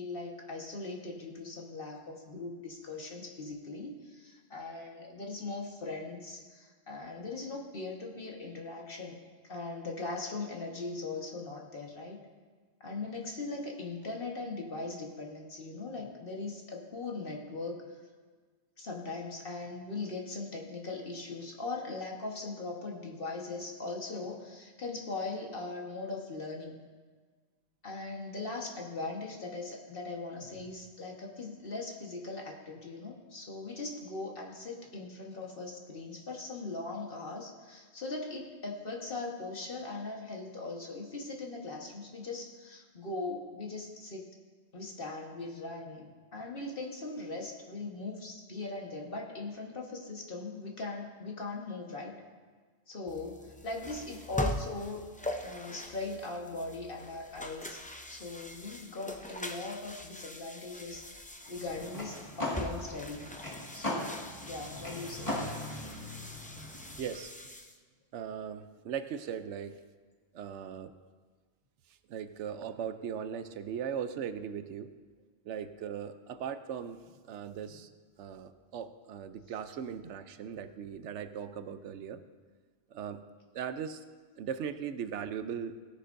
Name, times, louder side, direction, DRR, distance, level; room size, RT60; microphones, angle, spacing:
voice 1, 0.0-9.2 9.5-12.2 12.8-17.8 18.8-26.8 27.8-44.3 44.7-52.2 52.9-55.0 55.4-57.8 58.1-63.3 63.7-64.1 64.5-65.3 77.7-77.8, left 3 dB, 55° left, -1 dB, 1.5 m, -40 dB
sound 1, 53.1-67.8, left 1 dB, 10° left, 0.4 m, -42 dB
Silla con ruedas, 61.5-67.0, left 1 dB, 30° left, 2.0 m, -39 dB
voice 2, 67.0-67.3 68.1-69.8 70.3-70.9 72.1-74.9 75.4-77.0 77.3-77.9 78.2-82.2 82.9-83.2 83.5-84.0 84.4-85.8, right 8 dB, 90° right, 11 dB, 1.0 m, -39 dB
17.0 x 10.0 x 2.6 m, 1.5 s
omnidirectional pair, 1.2 m